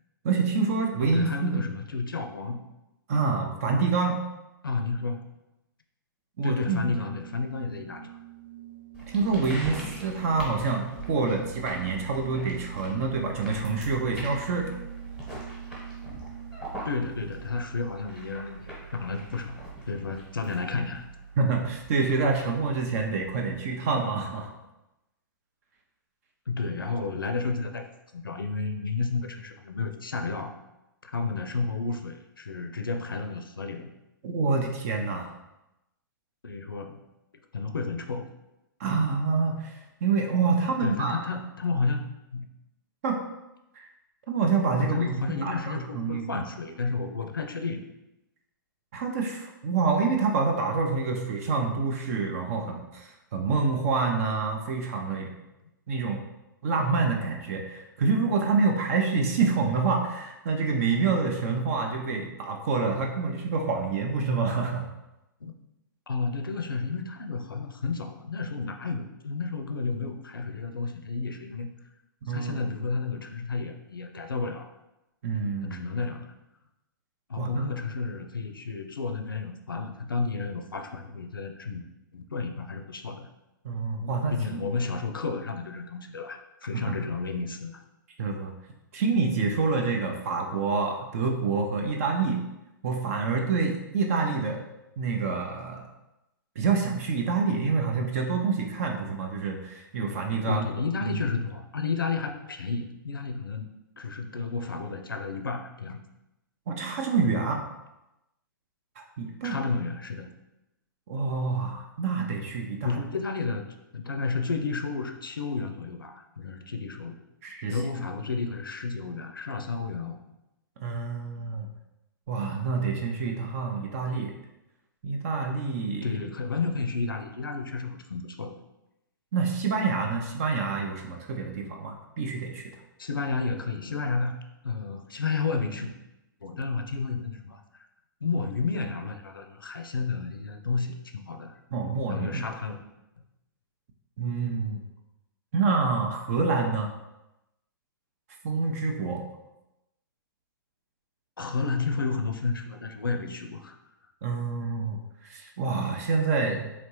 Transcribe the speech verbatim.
而且听说维还有那个什么，就教皇啊，梵蒂冈啊，您说，对对，梵蒂冈，对，梵蒂冈也在意大利。听说威尼斯它好像过了几百年，差不多得沉了，对吧？整个城市会消失。对的，对的，它水好像也涨了不少，所以说早点来看看。对，所以在沉没之前得快点去一趟啊。对，然后来的时候记得戴口罩，因为威尼斯那个城市好像没有下水道，他们的生活污水是直接排到那个河里的。我的天哪！所以说可能会很臭啊，因为哇，他们把他他们好像，他们好像把这个位置好像一段时间之后会换水，但是我我不太确定。它的哇，因为它把它打造成一个水上都市，然后很很梦幻呐、啊，非常的那种浪漫的感觉。可是如果它没有排水系统的话，那这个美妙的神话就被打破了，它根本就是个谎言，不是吗？哦，对，这个确实，因为它那个好像很早，那时候哪有，就是那时候根本就没有排水这些东西，这些溢水，因为它现在比如说它那个城市，它也也改造不了，嗯，只能那样的。然后那个城市可以去坐那边有船嘛，它当地人有划船，可以在上面转一转，还是不错的。嗯，哇，那挺我们小时候课本上的就这个东西，对吧？水上这城威尼斯。是的，听你解说了这个法国、德国和意大利，我反而对意大利的那个比较想去意大利，因为好像比较多东西看，不是吗？就是有梵蒂冈。意大利确实多，而且意大利还便宜，意大利可能只是德国、法国的价格的一半这样子。哇，差这么远啊！差这么远，是的。哇，那得去意大利。意大利的大概是最低收入是七欧元左右吧，这是最低收入。德国、法国最低可是十几欧元，十二三欧元哦。嗯，哇，那得先去一趟意大利。意大利。对对，可完全可以去意大利，意大利确实很不错的。那西班牙呢？西班牙有什么特别的地方吗？必须得去的。西班牙也可以，西班牙的呃，西班牙我也没去过，但是我听说有那什么墨鱼面呀、乱七八糟就是海鲜的一些东西挺好的。哦，墨鱼沙滩。嗯，那荷兰呢？风之国。荷兰听说有很多风车，但是我也没去过。嗯，哇，现在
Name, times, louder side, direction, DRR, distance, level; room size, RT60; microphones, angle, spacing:
voice 1, 0.2-1.7 3.1-4.2 6.4-6.8 9.1-14.7 21.4-24.5 34.2-35.3 38.8-41.3 43.0-43.2 43.7-43.9 44.3-46.4 48.9-55.3 55.9-56.2 56.6-64.9 72.3-72.6 75.2-75.8 77.4-77.7 83.6-84.3 86.7-86.8 88.2-88.5 88.9-92.4 92.8-94.6 95.0-95.8 96.6-100.7 101.0-101.2 106.7-107.6 109.2-109.6 111.1-113.0 117.4-117.8 120.8-121.7 122.3-124.3 125.0-126.2 129.3-132.7 141.7-142.4 144.2-144.8 145.5-146.9 148.4-149.2 154.2-156.7, right 4 dB, 40° right, 2 dB, 0.5 m, -27 dB
voice 2, 1.0-2.6 4.6-5.3 6.4-8.2 16.8-19.5 19.9-21.1 26.5-27.9 28.1-30.5 31.0-33.9 36.4-37.0 37.5-38.3 40.8-42.0 42.3-42.5 44.8-47.8 65.4-65.5 66.1-71.7 72.3-74.7 75.6-76.3 77.3-81.8 82.1-83.3 84.3-87.8 100.5-103.7 104.0-106.0 109.4-110.3 112.8-113.6 113.9-117.2 117.7-120.2 126.0-128.5 133.0-134.3 134.6-135.9 136.4-137.9 138.2-141.5 142.1-142.8 151.4-153.8, left 4 dB, 75° left, 6 dB, 0.5 m, -31 dB
Organ, 6.6-16.9, right 16 dB, 80° right, 1.2 m, -47 dB
sound 1, 8.9-23.6, right 3 dB, 5° right, 1.1 m, -41 dB
4.2 x 2.9 x 3.0 m, 0.93 s
figure-of-eight pair, 115°, 11 cm